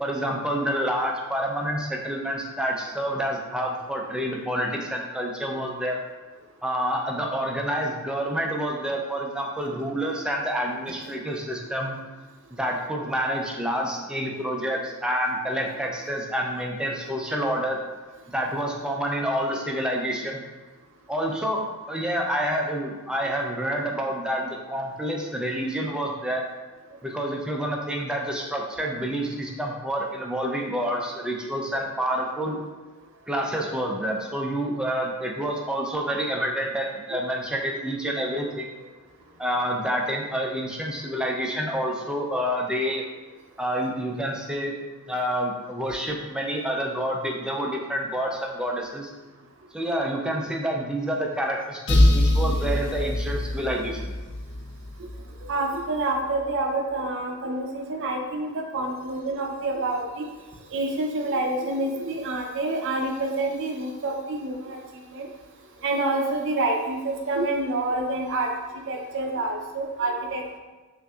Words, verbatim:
For example, the large permanent settlements that served as hubs for trade, politics, and culture was there. Uh, the organized government was there. For example, rulers and the administrative system that could manage large-scale projects and collect taxes and maintain social order that was common in all the civilization. Also, uh, yeah, I have I have read about that the complex religion was there, because if you're gonna think that the structured belief system for involving gods, rituals, and powerful classes was there. So you, uh, it was also very evident and uh, mentioned in each and everything uh, that in uh, ancient civilization also uh, they, uh, you can say, uh, worship many other gods. There were different gods and goddesses. So yeah, you can say that these are the characteristics which were there in the ancient civilization. After, after the our uh, conversation, I think the conclusion of the about the Asian civilization is the uh, they uh, represent the roots of the human achievement, and also the writing system and laws and architectures also architect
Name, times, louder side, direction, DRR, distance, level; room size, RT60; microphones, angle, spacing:
voice 1, 0.0-6.0 6.6-12.0 12.5-17.8 18.3-20.4 21.1-26.4 27.0-32.6 33.3-38.7 39.4-43.0 43.6-44.7 45.1-49.1 49.7-54.0, equal, 5° right, -1 dB, 0.4 m, -28 dB
sound 1, 51.9-55.6, left 1 dB, 50° left, 0.5 m, -23 dB
voice 2, 55.4-60.2 60.7-64.8 65.1-65.3 65.8-68.5 68.9-70.6, right 2 dB, 60° right, 2 dB, 0.5 m, -27 dB
5.4 x 2.5 x 2.3 m, 1.2 s
head